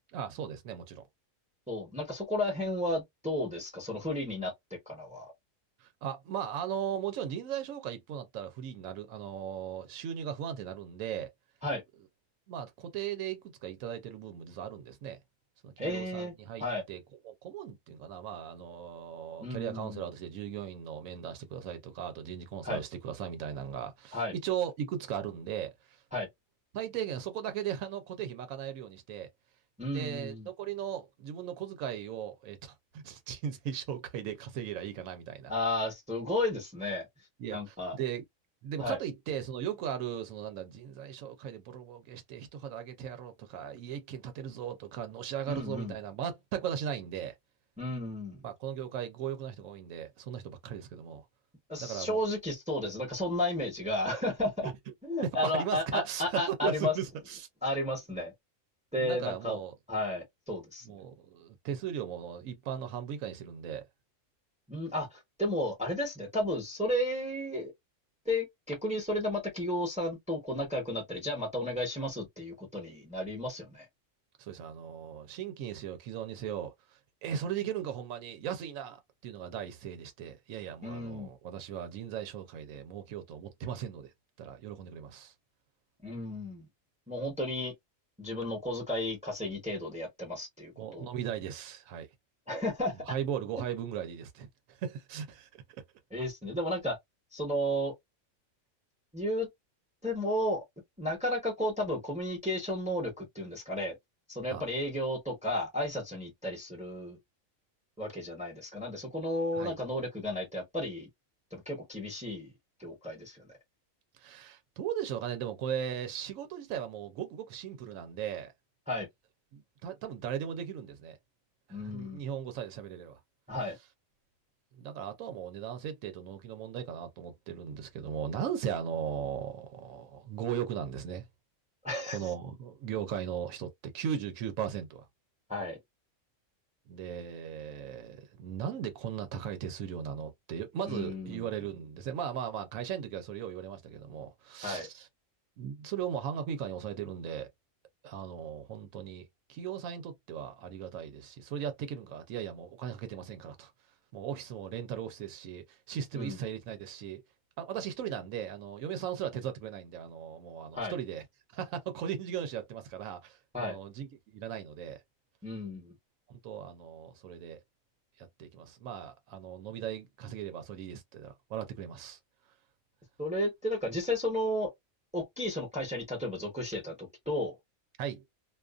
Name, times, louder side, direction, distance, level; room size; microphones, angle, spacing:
voice 1, 0.1-1.0 5.8-11.3 12.5-15.2 15.6-26.0 26.7-29.3 29.9-35.8 37.4-38.2 38.6-47.4 48.4-51.2 51.8-52.2 54.6-54.7 55.4-57.5 59.0-59.7 60.8-63.8 74.4-84.1 84.4-85.3 90.8-92.1 93.1-95.6 104.5-104.6 109.5-109.8 114.1-118.5 119.5-121.2 121.7-123.2 124.7-131.3 132.1-135.1 136.9-145.1 145.6-147.5 148.0-153.7 154.1-157.2 157.6-161.2 161.5-165.0 166.4-167.6 168.2-172.2 178.0-178.2, right 9 dB, 85° right, 1.0 m, -38 dB
voice 2, 1.7-4.5 4.9-5.3 11.6-11.8 15.8-16.3 16.6-16.8 19.4-20.0 22.6-22.8 24.1-24.3 26.1-26.3 29.8-30.5 35.5-37.1 37.5-38.0 38.8-39.0 45.5-45.9 47.8-48.4 51.7-54.7 55.0-56.9 57.6-58.3 58.9-59.6 59.9-60.9 64.7-67.7 68.2-73.9 80.8-81.3 86.0-86.7 87.1-87.7 88.2-91.0 92.5-92.9 96.1-97.0 97.3-97.9 99.1-99.5 100.0-100.6 101.0-103.9 104.3-107.2 108.0-111.1 111.5-112.5 112.8-113.5 118.9-119.1 121.7-122.2 123.5-123.8 131.8-132.2 135.5-135.8 140.8-141.5 144.6-144.9 156.1-156.4 160.7-160.9 163.5-163.8 165.4-165.9 173.2-174.7 175.1-177.6, left 1 dB, 5° right, 0.9 m, -33 dB
2.5 x 2.3 x 2.3 m
omnidirectional pair, 1.4 m